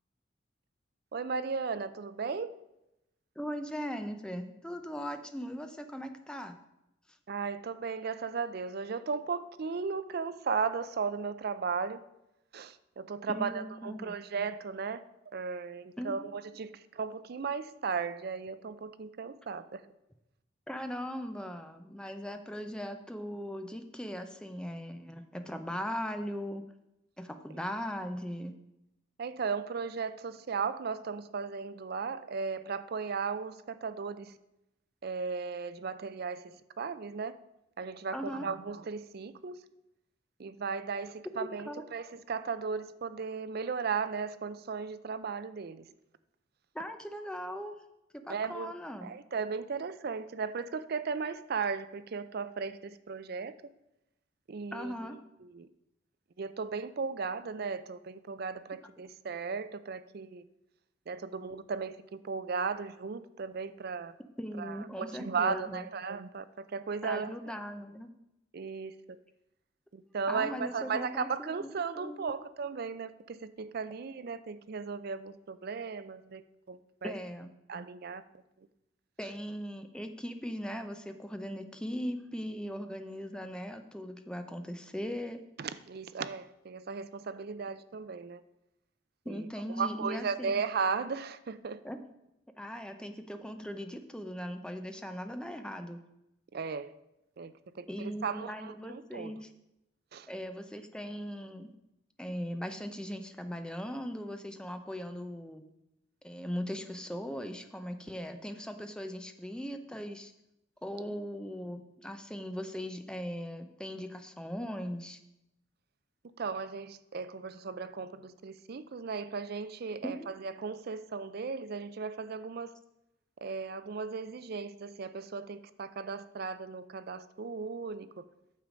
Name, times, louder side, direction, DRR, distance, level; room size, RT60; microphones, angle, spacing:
voice 1, 1.1-2.6 7.3-12.0 12.5-15.0 15.3-19.9 29.2-34.4 35.0-37.4 37.8-39.6 40.4-45.9 48.3-48.7 49.0-53.5 54.5-55.7 56.4-60.5 61.1-64.2 64.6-67.5 68.5-69.2 69.9-77.1 77.7-78.2 78.6-78.7 85.6-88.4 89.3-89.5 89.8-91.8 96.5-97.0 97.4-99.3 100.1-100.3 116.4-122.7 123.4-128.2, right 5 dB, 50° right, 14 dB, 0.4 m, -36 dB
voice 2, 3.4-6.6 13.3-14.2 16.0-16.3 20.7-26.6 27.2-28.5 38.1-38.5 41.3-41.9 46.7-47.8 48.1-49.1 54.7-55.2 64.4-65.9 67.0-68.1 70.3-72.4 77.0-77.5 79.2-85.4 89.2-90.6 91.8-92.0 92.5-96.0 97.9-99.5 100.3-101.7 102.2-105.6 106.2-110.3 110.8-115.2 120.0-120.3, equal, 5° left, 7 dB, 0.6 m, -39 dB
9.1 x 6.8 x 5.0 m, 0.88 s
head